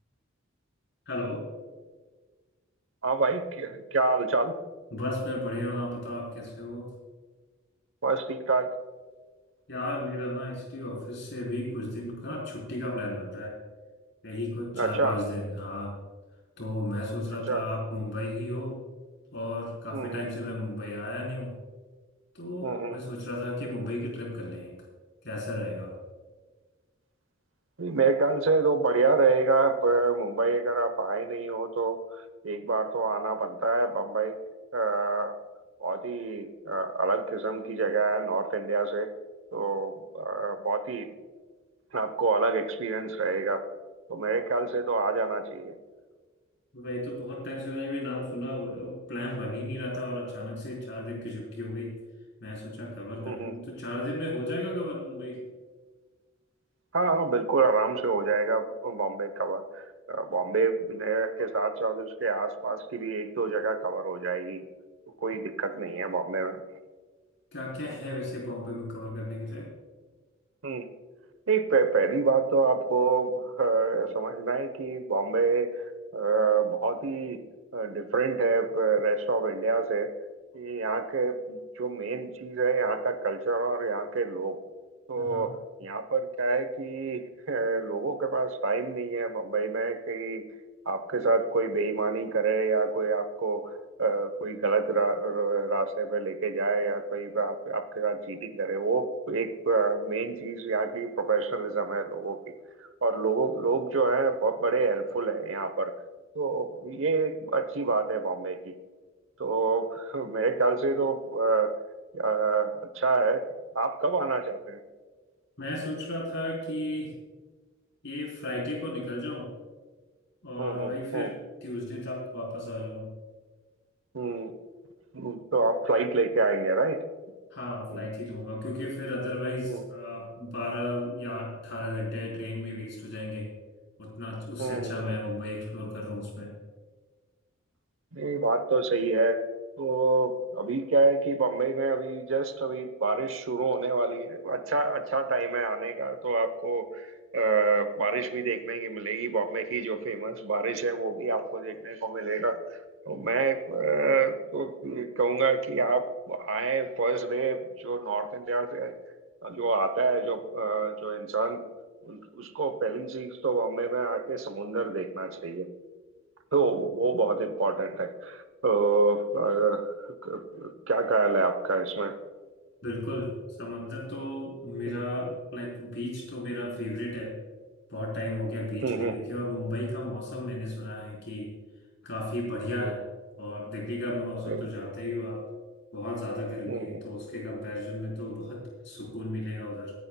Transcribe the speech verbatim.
Hello. हाँ भाई, क्या क्या हाल चाल। बस मैं बढ़िया हूँ, आप बताओ आप कैसे हो। बस ठीक ठाक। यार मेरा ना एक्चुअली ऑफिस से भी कुछ दिन का ना छुट्टी का प्लान बनता है। यही कुछ चार अच्छा। पांच दिन, हाँ। तो मैं सोच रहा था अच्छा। आप मुंबई ही हो, और काफ़ी हम्म। टाइम से मैं मुंबई आया नहीं हूँ। हम्म। तो मैं हम्म। सोच रहा था कि मुंबई की ट्रिप कर लें एक, कैसा रहेगा। नहीं, मेरे ख्याल से तो बढ़िया रहेगा। पर मुंबई अगर आप आए नहीं हो तो एक बार तो आना बनता है। बम्बई अ, बहुत ही अ, अलग किस्म की जगह है नॉर्थ इंडिया से। तो अ, बहुत ही आपको अलग एक्सपीरियंस रहेगा। तो मेरे ख्याल से तो आ जाना चाहिए। वही तो, बहुत टाइम से मैंने भी नाम सुना, प्लान बन ही नहीं रहा था, और अचानक से चार दिन की छुट्टी हो गई। मैं सोचा कवर कर हम्म। लूँ, तो चार दिन में हो जाएगा कवर मुंबई। हाँ हाँ, बिल्कुल आराम से हो जाएगा बॉम्बे कवर। अ, बॉम्बे ने- के साथ साथ उसके आसपास की भी एक दो जगह कवर हो जाएगी, तो कोई दिक्कत नहीं है बॉम्बे में। क्या क्या है वैसे बॉम्बे में कवर करने के लिए। हम्म। नहीं, प- पहली बात तो आपको अ, समझना है कि बॉम्बे अ, बहुत ही डिफरेंट है रेस्ट ऑफ इंडिया से। कि यहाँ के जो मेन चीज़ है यहाँ का कल्चर और यहाँ के लोग। तो हाँ। यहाँ पर क्या है कि अ, लोगों के पास टाइम नहीं है बम्बई में कि आपके साथ कोई बेईमानी करे या कोई आपको अ, कोई गलत रा, र- रास्ते पे लेके जाए या कोई आप, आपके साथ चीटिंग करे। वो एक मेन चीज यहाँ की प्रोफेशनलिज्म है लोगों की। और लोगों लोग जो हैं बहुत बड़े हेल्पफुल हैं यहाँ पर। तो ये एक अच्छी बात है बॉम्बे की। तो मेरे ख्याल से तो अ, अ, अच्छा है। आप कब आना चाहते हैं? मैं सोच रहा था कि ये फ्राइडे को निकल जाऊं, हम्म। और हम्म। वही फिर हम्म। ट्यूसडे तक वापस आ जाऊं। हम्म। हम्म, तो आप फ्लाइट लेके आएंगे, राइट? हाँ, हम्म। फ्लाइट ही लूंगा, क्योंकि फिर अदरवाइज हम्म। बारह या अठारह घंटे ट्रेन में वेस्ट हो जाएंगे। उतना, उससे हम्म। अच्छा मैं हम्म। मुंबई एक्सप्लोर कर रहा हूँ उसमें। ये बात तो सही है। तो अभी क्या है कि बम्बई में अभी जस्ट अभी बारिश शुरू होने वाली है। अच्छा अच्छा टाइम है आने का। तो आपको अ, बारिश भी देखने की मिलेगी। बॉम्बे की जो फेमस बारिश है वो भी आपको देखने को मिलेगा। तो मैं अ, तो कहूँगा कि आप आए फर्स्ट डे। जो नॉर्थ इंडिया से जो आता है, जो अ, जो इंसान, उन- उसको पहली चीज तो बॉम्बे में आके समुंदर देखना चाहिए। तो वो बहुत इम्पोर्टेंट है। तो अ, क्या ख्याल है आपका इसमें? बिल्कुल, समंदर तो मेरा, लाइक बीच तो मेरा फेवरेट है। बहुत टाइम हो गया बीच नहीं हम्म। देखे, और मुंबई का मौसम मैंने सुना है कि काफ़ी बढ़िया है। और दिल्ली का मौसम तो जानते ही हो आप, बहुत ज़्यादा गर्मी है, हम्म। तो उसके कंपैरिजन में तो बहुत सुकून मिलेगा उधर।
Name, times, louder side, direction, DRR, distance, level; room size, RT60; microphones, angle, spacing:
voice 1, 1.1-1.5 4.9-6.9 9.7-13.6 14.2-16.0 16.6-18.8 19.3-21.6 22.3-24.8 25.2-25.9 46.7-52.0 52.4-55.4 67.5-69.7 85.2-85.5 115.6-117.1 118.0-119.5 120.4-121.4 121.6-123.1 127.5-133.5 134.0-136.5 172.8-177.3 177.9-181.5 182.0-183.0 183.4-185.5 185.9-189.9, left 1 dB, 60° left, -3 dB, 3.9 m, -34 dB
voice 2, 3.0-4.5 8.0-8.7 14.7-15.1 17.5-17.6 19.9-20.2 22.6-23.0 27.8-34.3 34.7-35.3 35.8-39.1 39.5-41.1 41.9-43.6 44.1-45.7 53.2-53.5 56.9-64.6 65.2-66.6 70.6-70.9 71.5-75.8 76.1-77.4 77.7-80.1 80.5-84.6 85.1-85.5 85.8-90.4 90.9-93.7 94.0-102.4 102.8-105.9 106.3-108.7 109.4-111.7 112.1-113.5 113.7-114.8 120.6-121.3 124.1-124.5 125.1-127.0 127.9-128.0 129.7-129.8 134.6-135.2 138.1-139.4 139.8-152.6 153.1-158.9 159.4-161.6 162.1-165.7 166.5-172.2 174.9-175.0 178.8-179.2 182.7-182.9 184.5-184.7 186.7-187.0, right 4 dB, 75° right, 11 dB, 0.9 m, -27 dB
25.5 x 9.6 x 2.3 m, 1.4 s
head